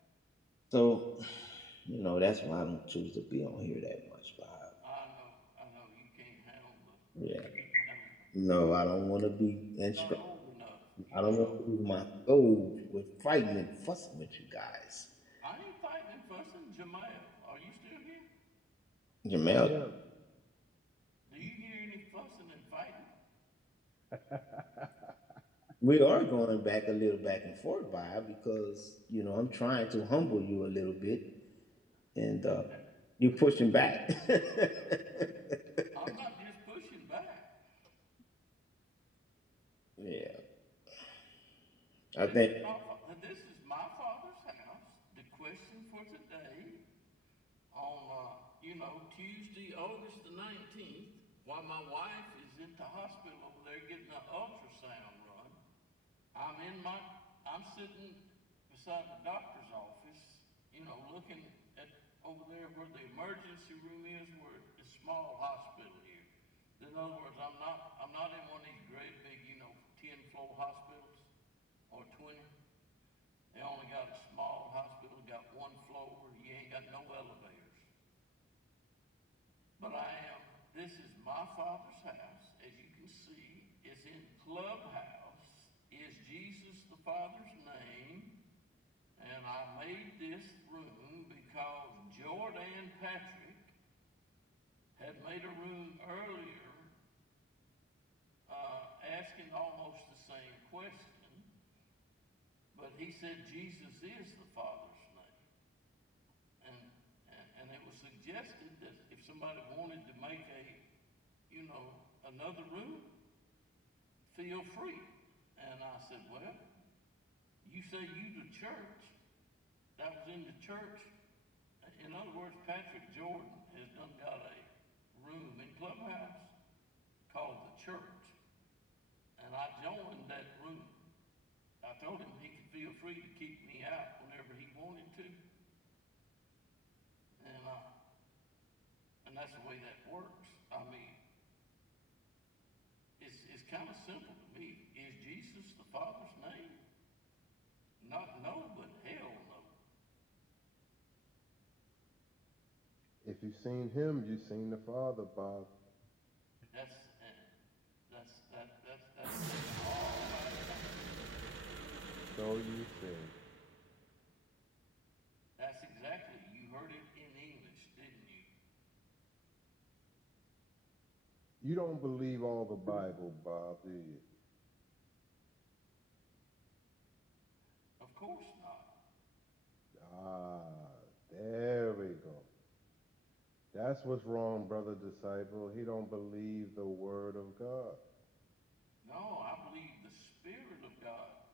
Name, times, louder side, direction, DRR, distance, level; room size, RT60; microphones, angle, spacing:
voice 1, 0.7-4.0 4.2-4.7 7.1-7.5 7.7-7.8 8.3-10.0 11.1-15.1 19.2-19.7 25.8-31.2 32.2-32.6 33.2-35.3 35.8-35.9 40.0-40.3 40.9-41.2 42.1-42.5, equal, 15° left, 5 dB, 0.8 m, -32 dB
voice 2, 4.8-7.0 7.3-8.0 9.9-11.6 11.8-11.9 15.4-18.3 21.3-23.1 32.4-32.8 35.1-35.3 35.9-37.9 40.2-40.3 42.3-46.8 47.7-51.1 51.4-55.5 56.3-57.0 57.4-58.2 58.7-60.4 60.7-61.9 62.2-66.2 66.8-71.2 71.9-72.5 73.5-77.8 79.8-88.3 89.2-93.6 95.0-96.9 98.5-101.4 102.7-105.3 106.6-107.0 107.3-110.8 111.5-112.0 112.2-113.1 114.3-115.1 115.6-116.5 117.6-119.1 120.0-121.1 121.8-124.6 125.1-126.5 127.3-128.3 129.4-130.9 131.8-135.4 137.4-137.9 139.2-141.2 143.2-146.8 148.0-149.7 156.7-157.5 158.1-161.1 165.6-168.4 172.9-173.0 178.0-178.8 189.0-191.3, right 1 dB, 40° right, 0 dB, 3.0 m, -49 dB
voice 3, 19.4-19.9 24.1-25.4 153.2-155.7 162.3-163.3 171.6-174.2 179.9-182.4 183.7-188.0, right 1 dB, 10° right, 5 dB, 0.4 m, -42 dB
sound 1, 159.2-163.9, right 3 dB, 75° right, 1.7 m, -46 dB
24.0 x 13.5 x 4.0 m, 1.1 s
head